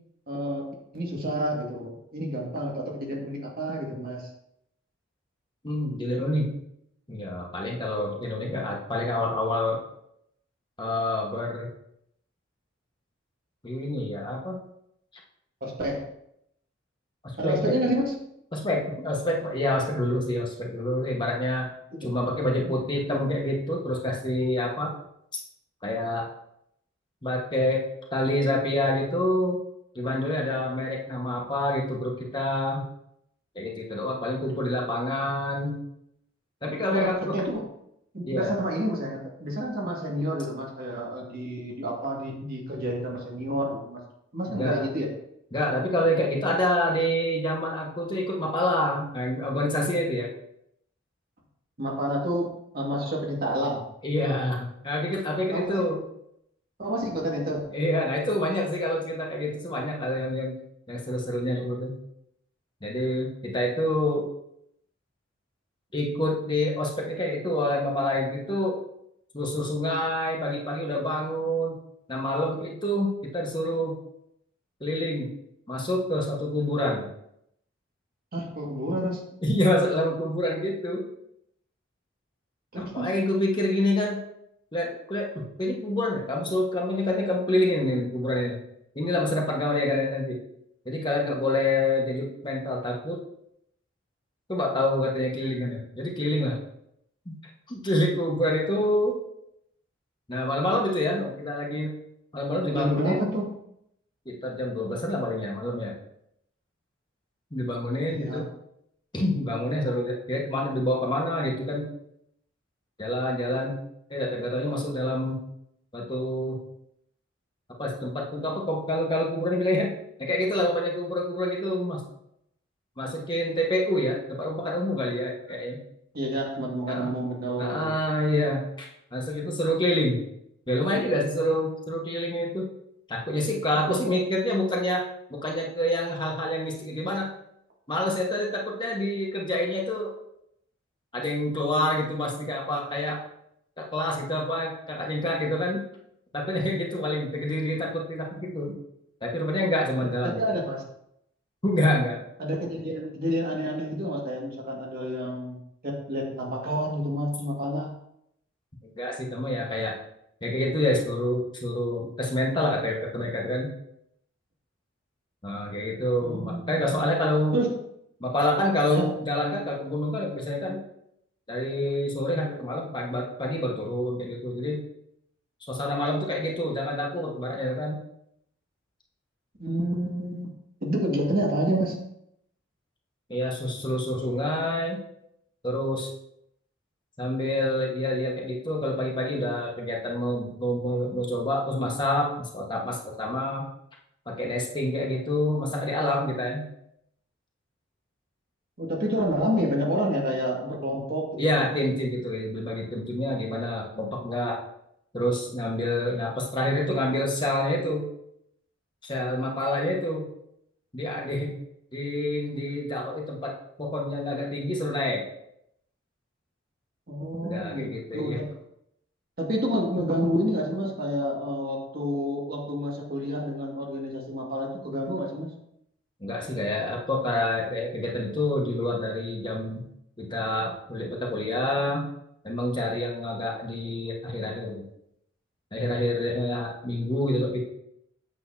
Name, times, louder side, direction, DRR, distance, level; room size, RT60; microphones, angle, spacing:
voice 1, 0.3-4.2 15.6-16.0 17.4-18.1 21.9-22.1 22.6-22.7 36.9-37.6 38.1-44.0 44.3-45.1 51.8-52.5 52.7-53.8 55.5-55.9 56.8-57.7 78.3-79.2 82.7-83.1 102.7-103.5 108.0-108.4 126.1-127.9 133.9-134.1 150.2-150.8 152.4-157.9 166.2-167.1 167.5-167.8 168.9-169.1 179.6-180.5 180.8-182.0 198.8-201.5 217.1-218.5 219.4-225.5, equal, 50° right, -2 dB, 2.0 m, -29 dB
voice 2, 5.6-6.5 7.1-9.8 10.8-11.7 13.6-14.5 17.2-17.7 18.5-21.7 22.0-24.9 25.8-26.3 27.2-27.8 28.1-29.6 29.9-32.9 33.5-35.8 36.6-37.4 38.3-38.5 44.5-44.8 45.5-50.3 54.0-56.0 57.7-60.6 60.9-61.9 62.8-64.3 65.9-68.8 69.3-71.8 72.1-74.0 74.8-75.3 75.7-77.1 79.4-81.1 82.8-84.2 84.7-88.6 88.9-90.4 90.8-93.2 94.5-96.6 97.2-97.4 97.7-99.2 100.3-101.9 102.3-103.3 104.2-105.9 107.5-108.5 109.1-111.9 113.0-113.8 114.1-115.4 115.9-116.6 117.8-119.9 120.2-122.0 123.0-125.8 126.9-127.1 127.6-130.2 130.7-132.7 133.1-135.0 135.3-137.3 137.9-140.1 141.1-143.2 143.8-145.8 146.3-148.8 149.2-150.4 151.6-152.2 159.0-160.0 160.4-163.7 165.4-167.6 168.2-170.8 171.5-174.8 175.7-178.0 183.3-185.0 185.6-186.1 187.2-193.7 194.3-196.7 201.4-204.6 205.1-208.1 209.0-210.2 210.9-211.6 211.9-215.2 217.4-218.4 226.2-229.8 230.2-232.1 232.4-234.8 235.7-237.6, left 1 dB, 25° left, -1 dB, 1.4 m, -27 dB
8.4 x 7.9 x 2.8 m, 0.75 s
head